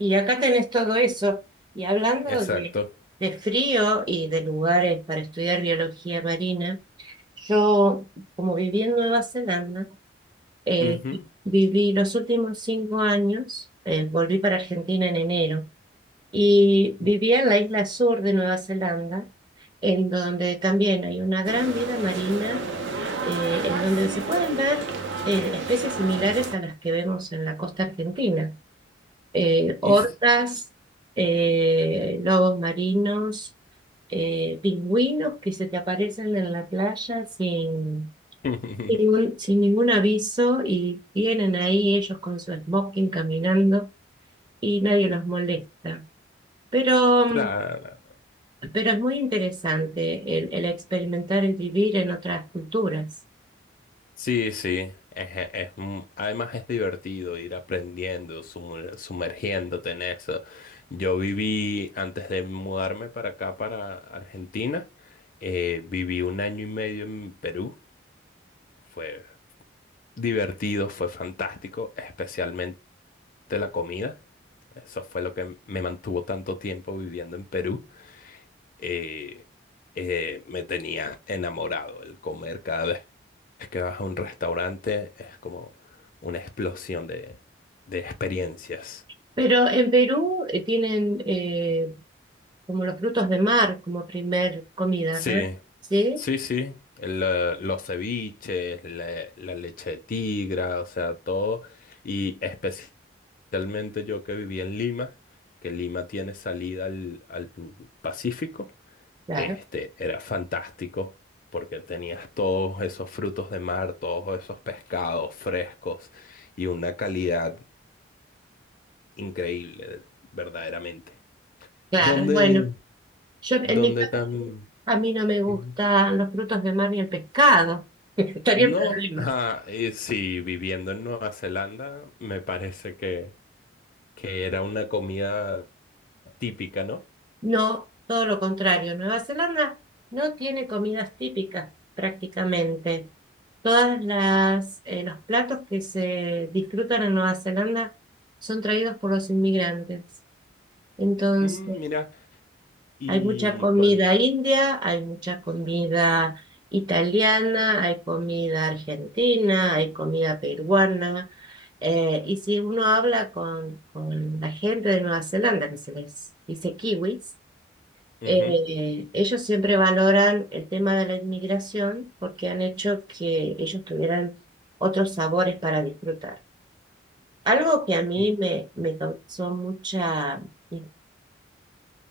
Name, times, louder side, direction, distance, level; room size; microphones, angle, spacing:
voice 1, 0.0-1.4 1.7-2.7 3.2-9.9 10.7-11.0 11.5-15.7 16.3-19.3 19.8-22.7 23.2-24.8 25.3-28.6 29.3-30.6 31.2-33.5 34.1-38.1 39.0-43.9 44.6-46.1 46.7-47.5 48.6-53.1 89.4-92.0 92.7-95.5 95.9-96.2 109.3-109.6 121.9-122.6 123.4-123.9 124.9-127.8 128.2-129.3 137.4-137.8 138.1-139.8 140.1-141.7 142.0-143.1 143.6-147.9 148.4-150.0 151.0-151.8 153.1-156.4 156.7-166.1 166.5-167.2 168.3-174.3 174.8-176.4 177.5-180.9, right 1 dB, 25° right, 0.5 m, -23 dB
voice 2, 2.3-2.9 10.8-11.2 29.8-30.1 38.4-38.9 47.3-47.8 54.2-67.7 68.9-69.3 70.2-72.7 73.5-74.2 74.8-78.4 78.8-79.4 80.0-83.0 83.6-85.7 86.2-87.4 87.9-89.0 95.2-95.6 96.2-102.9 103.5-105.1 105.6-108.7 109.3-111.1 111.5-117.6 119.2-120.0 120.3-121.1 122.0-122.7 123.6-124.7 125.5-125.7 128.6-133.3 134.2-135.7 136.4-137.0 151.4-152.1 153.0-154.0 168.2-168.6 178.2-178.3, left 4 dB, 50° left, 0.4 m, -30 dB
sound 1, 21.5-26.6, right 3 dB, 90° right, 0.5 m, -31 dB
2.3 x 2.1 x 3.5 m
head